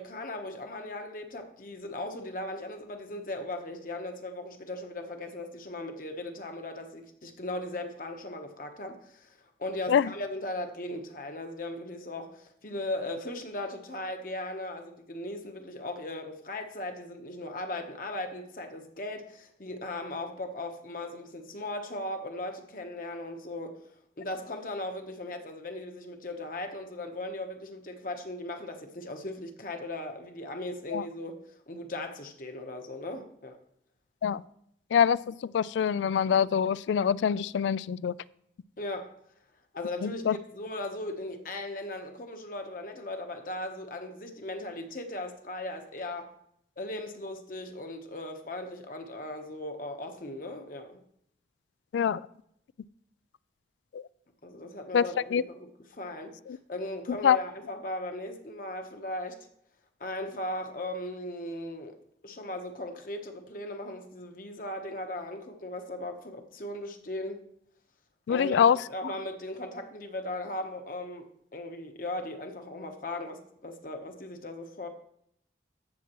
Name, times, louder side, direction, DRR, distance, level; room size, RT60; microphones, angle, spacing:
voice 1, 0.0-23.8 24.2-33.6 38.8-39.1 39.7-40.2 40.5-46.3 46.8-51.0 54.4-56.3 56.7-59.5 60.0-62.0 62.2-67.5 68.3-74.9, left 1 dB, 50° left, 5 dB, 1.1 m, -38 dB
voice 2, 34.9-38.1 40.0-40.3 51.9-52.2 53.9-54.0 54.9-55.4 57.1-57.4 68.3-68.8, left 8 dB, 85° left, 19 dB, 0.3 m, -25 dB
14.0 x 7.2 x 3.0 m, 0.72 s
head